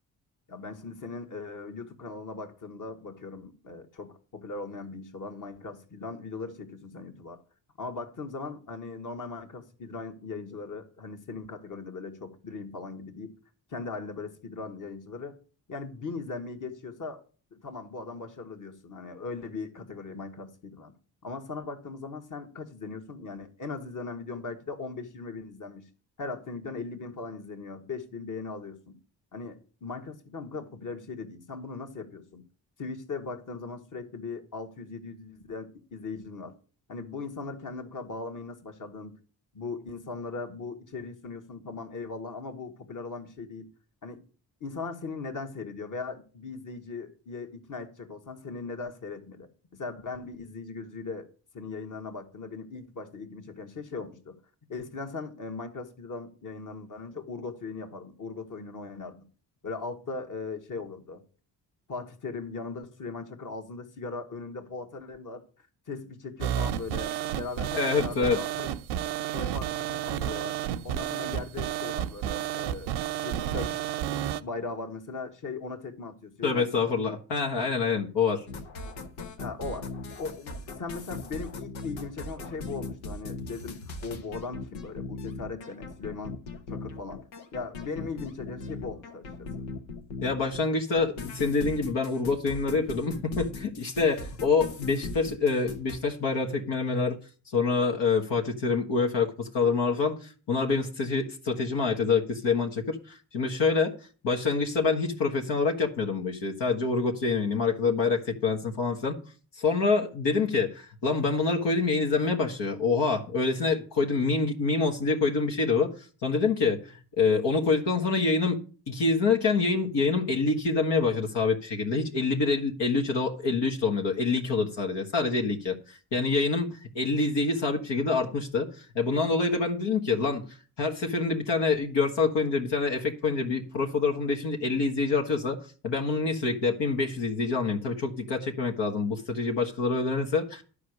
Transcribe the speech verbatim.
Ya ben şimdi senin e, YouTube kanalına baktığımda bakıyorum e, çok popüler olmayan bir iş olan Minecraft speedrun videoları çekiyorsun sen YouTube'a. Ama baktığım zaman hani normal Minecraft speedrun yayıncıları hani senin kategoride böyle çok Dream falan gibi değil. Kendi halinde böyle speedrun yayıncıları yani bin izlenmeyi geçiyorsa tamam bu adam başarılı diyorsun. Hani öyle bir kategori Minecraft speedrun. Ama sana baktığımız zaman sen kaç izleniyorsun? Yani en az izlenen videon belki de on beş yirmi bin izlenmiş. Her attığın videon elli bin falan izleniyor. beş bin beğeni alıyorsun. Hani Minecraft Speedrun bu kadar popüler bir şey de değil. Sen bunu nasıl yapıyorsun? Twitch'te baktığım zaman sürekli bir altı yüz yedi yüz izleyen izleyicin var. Hani bu insanları kendine bu kadar bağlamayı nasıl başardın? Bu insanlara bu içeriği sunuyorsun tamam eyvallah ama bu popüler olan bir şey değil. Hani insanlar seni neden seyrediyor veya bir izleyiciye ikna edecek olsan seni neden seyretmeli? Mesela ben bir izleyici gözüyle senin yayınlarına baktığımda benim ilk başta ilgimi çeken şey şey olmuştu. Eskiden sen e, Minecraft Speedrun yayınlarından önce Urgot yayını yapardın. Urgot oyununu oynardın. Böyle altta e, şey olurdu. Fatih Terim yanında Süleyman Çakır ağzında sigara önünde Polat Alemdar tespih çekiyor falan böyle. Beraber Evet, evet. Ondan sonra yerde şey var böyle. E, Beşiktaş bayrağı var mesela şey ona tekme atıyor. Tövbe Süleyman Çakır estağfurullah. Ha, ha, aynen aynen o var. Ha, o var. O, sen mesela benim ilk ilgimi çeken şey bu olmuştu. Hani dedim o bu adam kim böyle bu cesaret demek Süleyman Çakır falan. Ya benim ilgimi çeken şey bu olmuştu açıkçası. Ya başlangıçta senin dediğin gibi ben Urgot yayınları yapıyordum. İşte o Beşiktaş e, Beşiktaş bayrağı tekmelemeler, sonra e, Fatih Terim UEFA Kupası kaldırmalar falan. Bunlar benim strateji, stratejime ait, özellikle Süleyman Çakır. Şimdi şöyle, başlangıçta ben hiç profesyonel olarak yapmıyordum bu işi. Sadece Urgot yayın oynayayım, arkada bayrak tekmelensin falan filan. Sonra dedim ki, lan ben bunları koydum yayın izlenmeye başlıyor. Oha, öylesine koydum, meme, meme olsun diye koyduğum bir şeydi bu. Sonra dedim ki, e, onu koyduktan sonra yayınım iki izlenirken yayın, yayınım elli iki izlenmeye başladı sabit bir şekilde. Hiç elli bir, elli üç ya da elli üç de olmuyordu. elli iki olurdu sadece. Sadece elli iki. Yani yayınım elli izleyici sabit bir şekilde artmıştı. E bundan dolayı da ben dedim ki lan her seferinde bir tane görsel koyunca, bir tane efekt koyunca, bir profil fotoğrafını değişince elli izleyici artıyorsa e ben bunu niye sürekli yapayım, beş yüz izleyici almayayım. Tabii çok dikkat çekmemek lazım. Bu strateji başkaları öğrenirse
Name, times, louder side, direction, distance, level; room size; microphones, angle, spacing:
voice 1, 0.5-7.4 7.8-13.3 13.7-15.4 15.7-17.2 17.5-20.9 21.2-25.9 26.2-29.0 29.3-32.4 32.8-36.5 36.9-39.1 39.5-43.7 44.0-44.2 44.6-51.3 51.5-54.4 54.7-59.3 59.6-61.2 61.9-68.8 69.3-70.6 70.8-72.9 73.2-73.8 74.1-76.7 79.4-79.9 80.2-86.4 86.7-89.7, left 4 dB, 40° left, 1.8 m, -39 dB
sound 1, 66.4-74.4, right 11 dB, 80° right, 0.7 m, -31 dB
voice 2, 67.8-68.4 76.4-78.5 90.2-97.2 97.5-103.9 104.2-109.1 109.5-118.6 118.9-135.6 135.8-140.6, left 4 dB, 65° left, 1.6 m, -26 dB
sound 2, 78.5-90.6 91.0-96.0, left 3 dB, 80° left, 1.2 m, -39 dB
11.5 x 4.9 x 6.6 m
hypercardioid pair, 45°, 46 cm